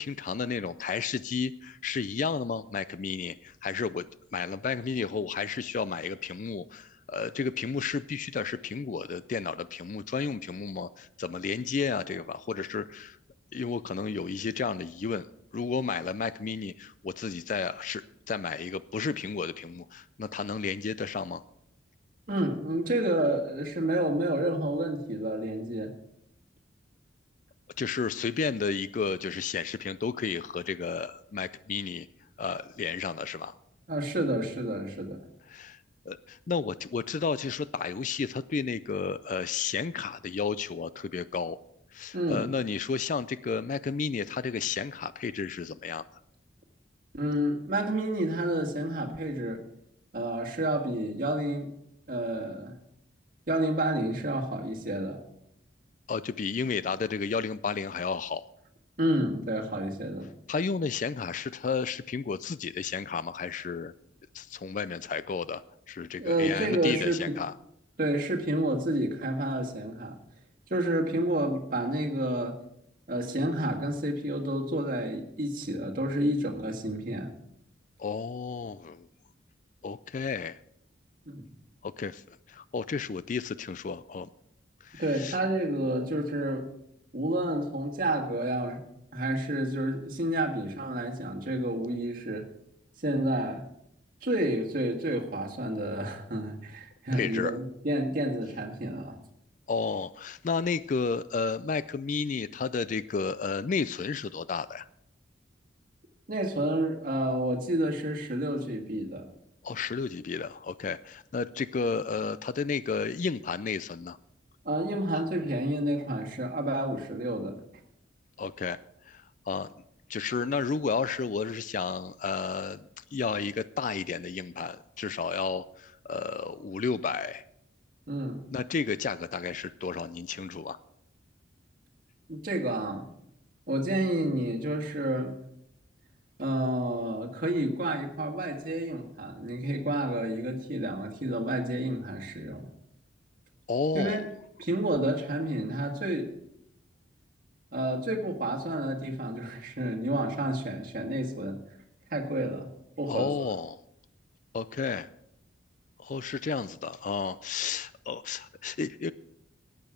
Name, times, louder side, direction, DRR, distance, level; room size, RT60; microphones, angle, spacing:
voice 1, 0.0-4.1 4.3-13.2 13.5-15.3 15.5-21.4 27.8-32.1 32.4-33.5 35.5-35.8 36.1-41.6 41.9-46.0 56.1-58.5 60.5-63.9 64.3-67.5 78.0-79.1 79.8-80.6 81.8-84.3 84.8-85.4 97.1-97.6 99.7-104.9 109.6-114.2 118.4-118.8 119.1-119.7 120.1-127.4 128.5-130.8 143.7-144.2 153.1-153.8 154.5-155.1 156.0-159.1, left 5 dB, 40° left, 17 dB, 0.3 m, -32 dB
voice 2, 22.3-25.9 33.9-35.2 42.1-42.4 47.1-49.6 50.1-51.7 52.1-52.8 53.5-55.2 59.0-60.3 66.2-67.4 68.0-70.2 70.7-72.5 73.1-77.3 81.3-81.5 85.0-86.7 87.1-88.8 89.1-92.5 93.0-93.6 94.2-99.2 106.3-109.3 114.7-117.6 128.1-128.4 132.3-133.0 133.7-135.4 136.4-142.7 143.9-144.3 144.6-146.3 147.7-151.6 152.1-152.7 153.0-153.3, right 1 dB, 45° right, 0 dB, 1.7 m, -30 dB
13.5 x 9.1 x 5.0 m, 0.76 s
head